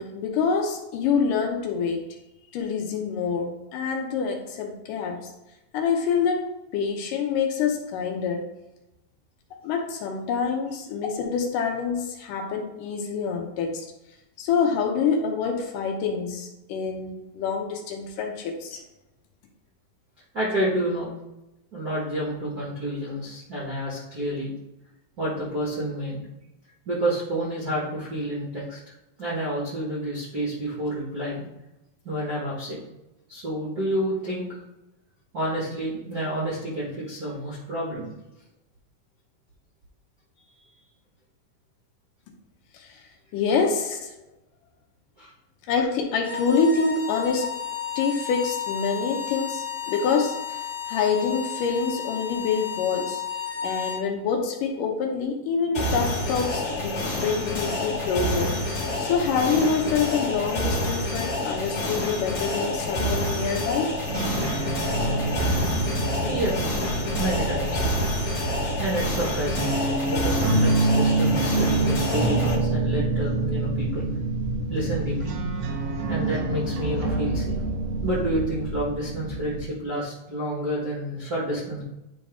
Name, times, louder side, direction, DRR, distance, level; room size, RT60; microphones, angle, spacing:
voice 1, 0.0-2.0 2.5-5.3 5.7-6.5 6.7-8.5 9.6-13.9 14.4-18.8 42.7-43.0 43.3-44.1 45.7-47.5 48.0-53.2 53.6-63.9, left 5 dB, 75° left, 2 dB, 2.2 m, -26 dB
voice 2, 20.3-21.1 21.7-24.5 25.2-26.2 26.8-28.9 29.2-31.4 32.0-32.8 33.3-34.4 35.3-38.1 40.6-40.7 45.2-45.3 66.2-66.6 67.1-67.9 68.8-69.7 70.1-74.1 74.7-75.4 76.1-77.6 78.0-81.8, right 1 dB, 45° right, -7 dB, 1.3 m, -29 dB
sound 1, 46.2-54.1, left 8 dB, 10° left, 0.7 m, -33 dB
sound 2, 55.7-72.5, left 2 dB, 45° left, 1.1 m, -28 dB
sound 3, 64.1-79.7, right 3 dB, 80° right, 1.4 m, -27 dB
10.0 x 3.9 x 3.5 m, 0.94 s
omnidirectional pair, 4.1 m